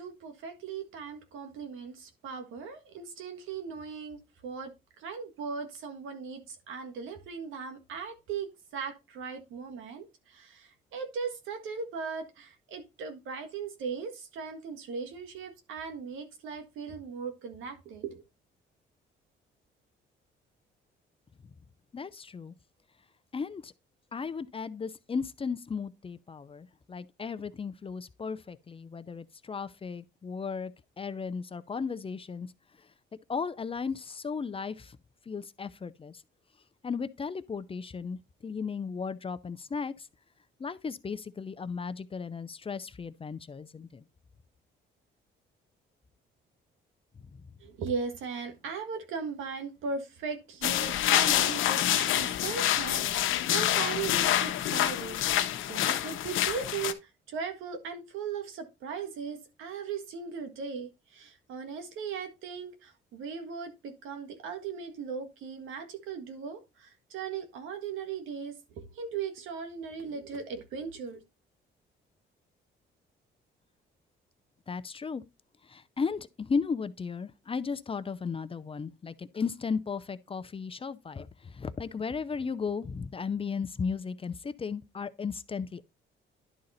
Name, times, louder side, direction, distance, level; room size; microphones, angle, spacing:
voice 1, 0.0-18.2 47.6-71.2, right 5 dB, 85° right, 1.7 m, -38 dB
voice 2, 21.9-22.5 23.3-23.7 24.1-32.5 32.8-32.9 33.3-35.0 35.3-36.2 36.8-40.1 40.6-44.0 74.7-75.2 75.6-85.8, left 5 dB, 30° left, 0.6 m, -35 dB
sound 1, 50.6-56.9, left 12 dB, 85° left, 0.9 m, -27 dB
11.0 x 3.9 x 4.2 m
cardioid pair, 90°, 20 cm